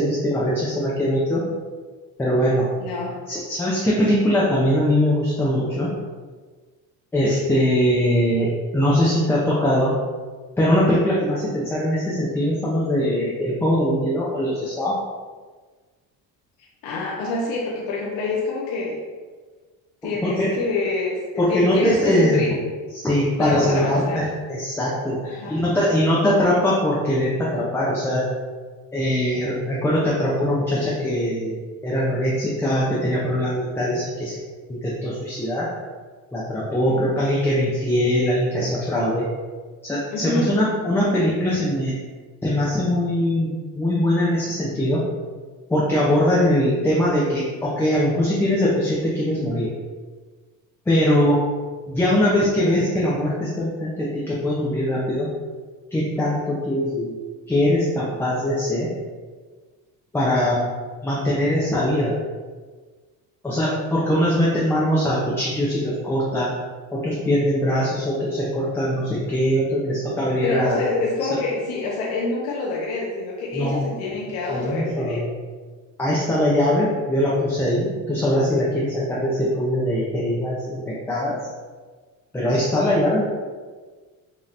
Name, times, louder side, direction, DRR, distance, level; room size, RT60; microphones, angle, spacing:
voice 1, 0.0-1.4 2.2-2.7 3.3-5.9 7.1-9.9 10.6-15.0 20.2-20.6 21.4-22.5 22.9-28.3 28.9-31.6 31.8-34.4 34.7-35.7 36.3-39.2 39.8-41.9 42.4-45.0 45.7-49.7 50.9-51.4 51.9-55.3 55.9-57.2 57.5-58.9 60.1-60.6 61.0-62.1 63.4-66.5 66.9-70.9 71.2-71.3 73.5-73.8 74.5-75.3 76.0-81.4 82.3-83.2, equal, 5° left, -6 dB, 0.4 m, -21 dB
voice 2, 2.8-3.3 16.8-19.0 20.0-22.5 23.4-24.2 25.2-25.6 36.9-37.2 40.1-40.6 70.4-75.2, left 3 dB, 85° left, -4 dB, 0.8 m, -27 dB
5.2 x 2.8 x 2.5 m, 1.4 s
cardioid pair, 145°, 36 cm